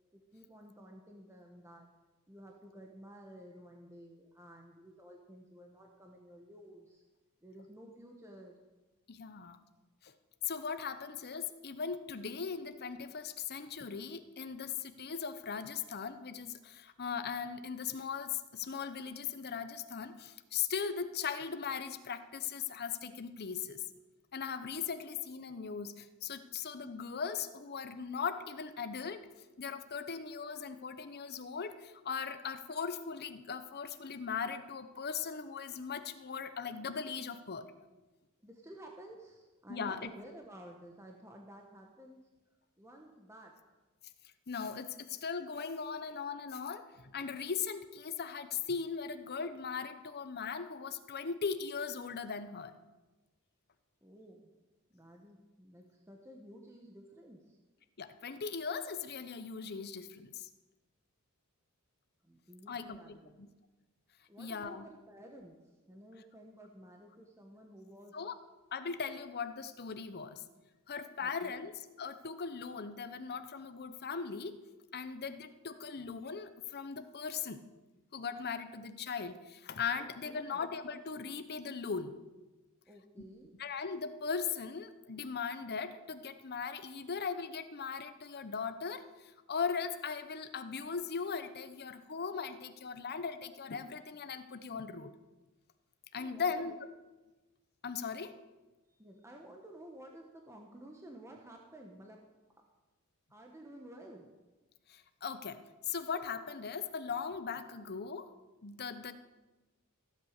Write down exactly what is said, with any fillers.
They keep on taunting them that you have to get married one day and these all things will not come in your use. There is no future. Yeah. So what happens is even today in the twenty-first century in the cities of Rajasthan, which is uh, and in the small small villages in the Rajasthan, still the child marriage practices has taken places. And I have recently seen a news. So so the girls who are not even adult, they are of thirteen years and fourteen years old, are are forcefully uh, forcefully married to a person who is much more uh, like double age of her. This still happens? I'm Yeah, not it aware about this. I thought that happens once back. No, it's it's still going on and on and on. And a recent case I had seen where a girl married to a man who was twenty years older than her. Oh, that is like such a huge age difference. Yeah, twenty years is really a huge age difference. I Completely completely agree. understand. What about Yeah. the parents? When her friend got married to someone who was. So I will tell you what the story was. Her Okay. parents uh, took a loan. They were not from a good family, and they did took a loan from the person who got married to the child, and they were Okay. not able to repay the loan. Okay. Then the person demanded to get married. Either I will get married to your daughter, or else I will abuse you. I'll take your home. I'll take your land. I'll take your everything, and I'll put you on road. And What then, is. I'm sorry. Yes, I want to know what is the conclusion? What happened? Malab, are they doing well? Okay, so what happened is a long back ago, the the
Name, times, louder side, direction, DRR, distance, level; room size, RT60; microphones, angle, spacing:
voice 1, 0.1-1.9 2.3-7.0 7.4-8.6 38.4-42.3 42.8-43.8 54.0-54.5 54.9-57.6 62.2-63.4 64.3-68.3 71.2-71.6 79.9-80.7 82.9-83.5 96.2-96.5 98.9-102.3 103.3-104.3, right 1 dB, 10° right, 1 dB, 1.2 m, -53 dB
voice 2, 9.1-9.6 10.0-10.1 10.5-23.8 24.3-29.3 29.6-37.7 39.7-40.1 44.5-52.7 58.0-60.5 62.7-63.5 64.4-64.9 68.1-68.3 68.7-70.4 70.9-74.6 74.9-77.7 78.1-82.2 83.6-89.1 89.5-95.1 96.1-96.8 97.8-98.4 104.9-108.3 108.6-109.1, left 6 dB, 45° left, 10 dB, 0.8 m, -39 dB
15.5 x 8.2 x 6.6 m, 1.1 s
head